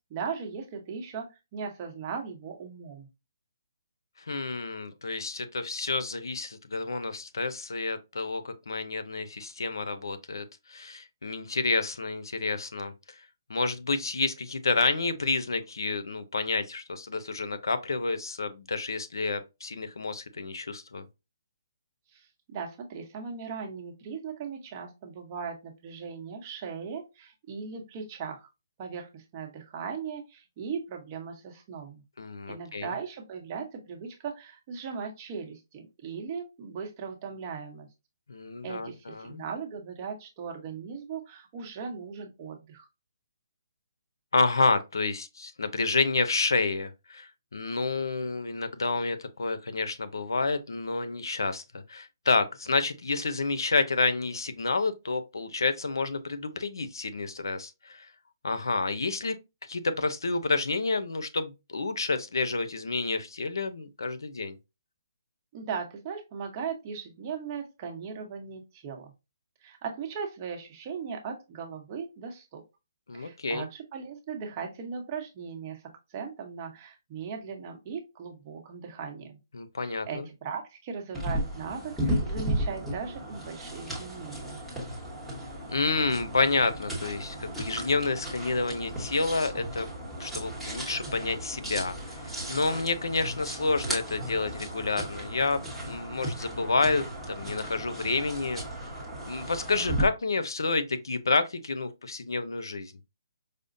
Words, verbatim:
даже если ты еще не осознал его умом. Хм, то есть это все зависит от гормонов стресса и от того, как моя нервная система работает. М, Интересно, интересно. Может быть, есть какие-то ранние признаки, ну, понять, что стресс уже накапливается, даже если я сильных эмоций-то не чувствую. Да, смотри, самыми ранними признаками часто бывает напряжение в шее или плечах, поверхностное дыхание и проблемы со сном. М, Иногда окей. еще появляется привычка сжимать челюсти или быстрая утомляемость. М, да, Эти все да. сигналы говорят, что организму уже нужен отдых. Ага, то есть напряжение в шее. Ну, иногда у меня такое, конечно, бывает, но не часто. Так, значит, если замечать ранние сигналы, то, получается, можно предупредить сильный стресс. Ага, а есть ли какие-то простые упражнения, ну, чтобы лучше отслеживать изменения в теле м, каждый день? Да, ты знаешь, помогает ежедневное сканирование тела. Отмечай свои ощущения от головы до стоп. М, окей. Также полезны дыхательные упражнения с акцентом на медленном и глубоком дыхании. М, понятно. Эти практики развивают навык замечать даже небольшие изменения. М, понятно, то есть как бы ежедневное сканирование тела- это чтобы лучше понять себя. Но мне, конечно, сложно это делать регулярно. Я, м, может, забываю, там, не нахожу времени. М, подскажи, как мне встроить такие практики, ну, в повседневную жизнь?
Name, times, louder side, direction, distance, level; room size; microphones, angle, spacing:
voice 1, 0.1-3.1 22.1-28.5 28.8-32.0 32.5-37.9 38.6-42.9 65.5-69.1 69.6-72.6 73.1-75.8 76.1-79.4 79.8-84.6, right 6 dB, 25° right, 0.9 m, -38 dB
voice 2, 4.3-12.9 13.5-21.0 32.2-32.9 38.3-39.4 44.3-58.1 58.4-59.4 59.7-64.6 73.1-73.7 79.5-80.3 85.7-89.9 90.2-92.0 92.2-98.6 99.3-102.9, left 3 dB, 90° left, 0.6 m, -29 dB
sound 1, 81.1-100.0, right 1 dB, ahead, 1.0 m, -35 dB
5.0 x 2.1 x 2.5 m
hypercardioid pair, 160°, 2 cm